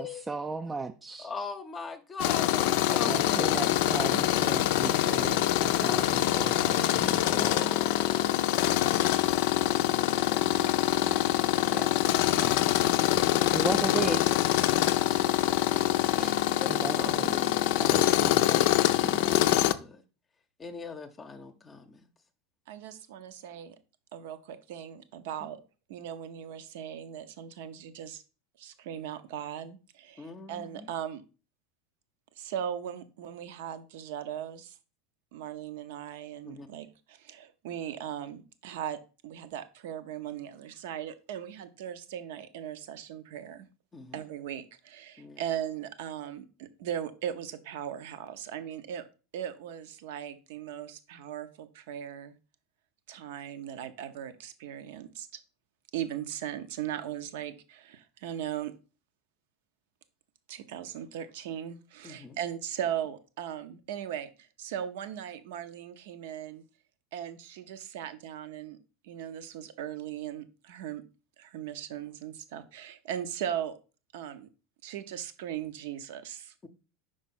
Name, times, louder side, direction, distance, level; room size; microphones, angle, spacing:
voice 1, 0.0-1.3 2.9-7.7 11.7-14.4 16.1-16.4 16.7-18.7 19.0-19.4, right 4 dB, 15° right, 0.4 m, -37 dB
voice 2, 1.2-3.6 16.5-17.6 19.3-20.0 20.6-22.0 30.2-30.9 36.5-36.7 43.9-44.1 45.2-45.4 62.0-62.4, left 4 dB, 25° left, 0.7 m, -42 dB
Tools, 2.2-19.7, left 14 dB, 60° left, 0.4 m, -25 dB
voice 3, 22.7-23.8 24.1-25.6 25.9-28.2 28.6-31.2 32.4-34.7 35.3-43.7 44.1-49.1 49.3-52.3 53.1-55.4 55.9-58.7 60.5-66.6 67.1-68.8 69.0-71.0 71.4-73.8 74.1-74.5 74.8-76.5, right 10 dB, 65° right, 0.7 m, -38 dB
5.3 x 4.8 x 4.2 m
hypercardioid pair, 85°, 0 cm